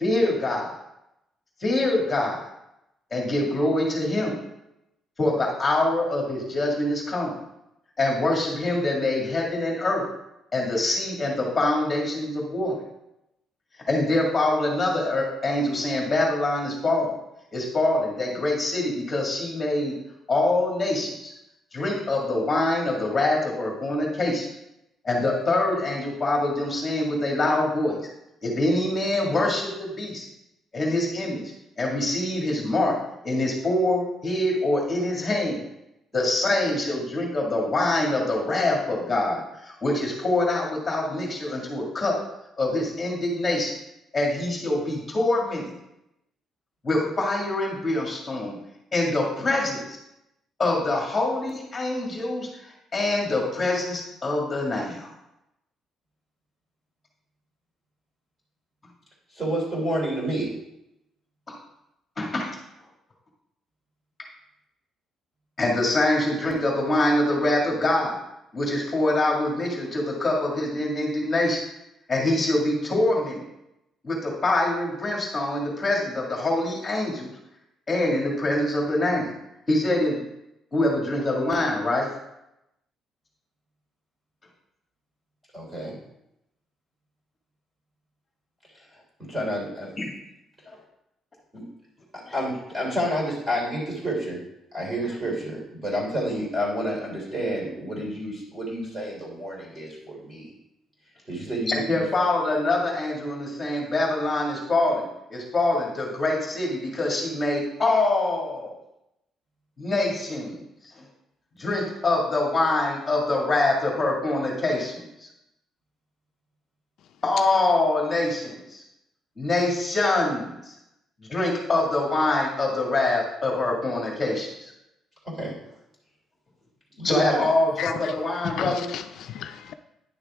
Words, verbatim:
Fear God. Fear God and give glory to him. For the hour of his judgment is come. And worship him that made heaven and earth and the sea and the foundations of water. And there followed another angel saying, Babylon is fallen, is fallen, that great city, because she made all nations drink of the wine of the wrath of her fornication. And the third angel followed them, saying with a loud voice, if any man worship the beast and his image, and receive his mark in his forehead or in his hand, the same shall drink of the wine of the wrath of God, which is poured out without mixture into a cup of his indignation, and he shall be tormented with fire and brimstone in the presence of the holy angels and the presence of the Lamb. So what's the warning to me? And the same shall drink of the wine of the wrath of God, which is poured out with mixture to the cup of his indignation, and he shall be tormented with the fire and brimstone in the presence of the holy angels and in the presence of the Lamb. He said, whoever drinks of the wine, right? Okay. I'm trying to. Uh, I'm I'm trying to understand. I get the scripture. I hear the scripture, but I'm telling you, I want to understand what did you what are you saying the warning is for me? Because you said you. And there followed another angel in the same. Babylon is fallen. Is fallen, the great city, because she made all nations drink of the wine of the wrath of her fornications. All nations, nations drink of the wine of the wrath of her fornications. Okay. So have all drunk of the wine, brother?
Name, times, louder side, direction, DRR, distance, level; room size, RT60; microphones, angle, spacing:
voice 1, 0.0-0.7 1.6-2.4 3.1-4.4 5.2-7.4 8.0-10.0 10.5-12.8 13.9-17.1 17.5-20.0 20.3-21.3 21.7-24.5 25.0-28.0 28.4-30.3 30.7-31.4 31.8-33.0 33.2-35.6 36.1-42.2 42.6-43.7 44.1-45.7 46.8-48.6 48.9-50.0 50.6-55.1 62.2-62.6 65.6-68.1 68.5-71.6 72.1-73.5 74.0-77.3 77.9-79.3 79.7-80.2 80.7-82.1 90.0-90.1 90.7-90.8 92.3-92.4 101.7-108.7 109.8-110.6 111.0-111.1 111.6-115.1 117.2-118.8 119.4-120.8 121.3-124.7 127.0-128.9, left 2 dB, 20° left, -2 dB, 1.9 m, -24 dB
voice 2, 59.3-60.5 85.5-86.0 89.3-89.9 91.5-91.7 92.3-94.4 94.7-100.5 101.3-102.0 125.3-125.5 127.0-127.4, equal, 20° right, -3 dB, 3.3 m, -29 dB
voice 3, 127.8-128.1 128.4-129.7, left 9 dB, 70° left, 8 dB, 0.4 m, -33 dB
10.0 x 6.5 x 3.6 m, 0.86 s
cardioid pair, 160°, 0 cm